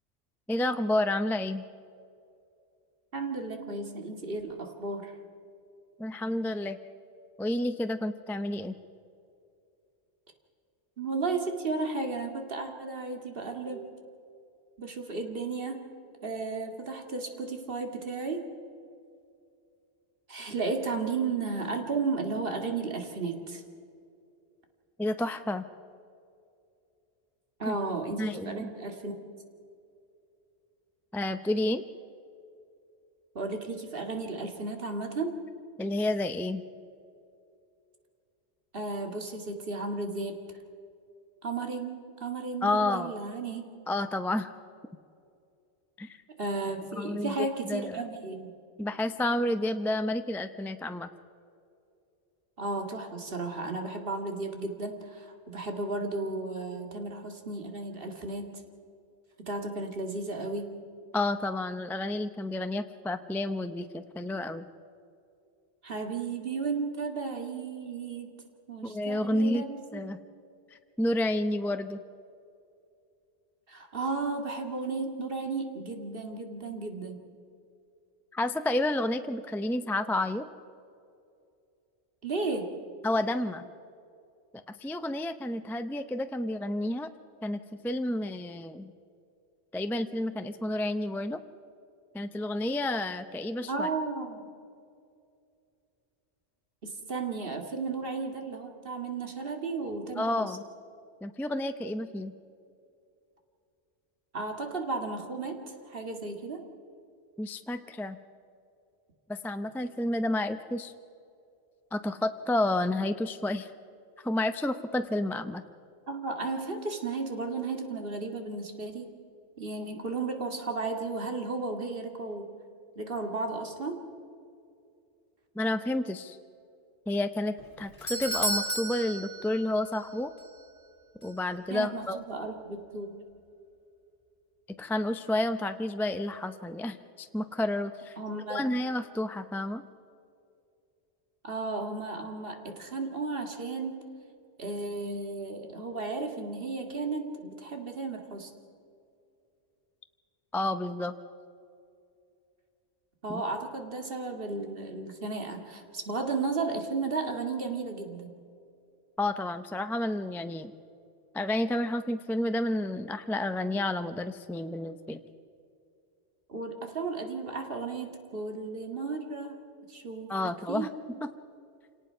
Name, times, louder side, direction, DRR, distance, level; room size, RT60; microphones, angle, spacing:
voice 1, 0.5-1.6 6.0-6.8 7.4-8.7 25.0-25.7 27.7-27.8 28.2-28.7 31.1-31.8 35.8-36.6 42.6-43.1 43.9-44.5 46.0-46.2 47.0-47.4 47.6-48.0 48.8-51.1 61.1-64.7 68.8-69.6 69.9-70.2 70.7-72.0 78.3-80.4 83.0-83.7 84.7-87.1 87.4-88.9 89.7-91.4 92.1-93.9 100.2-100.6 101.2-102.3 107.4-108.2 109.3-110.9 111.9-113.7 114.2-115.6 125.6-126.4 127.1-130.3 131.2-132.2 134.8-138.2 138.5-139.8 150.5-151.1 153.3-153.4 159.2-160.7 161.3-165.2 170.3-170.9, left 1 dB, 5° left, 9 dB, 0.5 m, -30 dB
voice 2, 3.1-5.1 11.0-13.9 14.8-15.9 16.2-18.5 20.3-23.6 27.6-29.2 33.3-35.4 38.7-40.4 41.4-43.7 46.4-48.5 52.6-58.6 59.4-60.8 65.8-68.3 68.7-70.0 73.7-77.2 82.2-82.7 93.7-94.5 96.8-100.6 104.3-106.6 116.1-119.1 119.6-122.5 123.0-124.0 131.7-133.2 138.2-138.7 141.4-144.0 144.6-148.5 153.2-158.3 166.5-169.6 169.9-170.4 170.7-170.9, right 3 dB, 55° right, 4 dB, 2.2 m, -34 dB
Doorbell, 127.6-130.1 130.4-130.5 131.2-131.3, right 1 dB, 50° left, 2.4 m, -33 dB
27.0 x 18.5 x 5.6 m, 2.5 s
omnidirectional pair, 1.2 m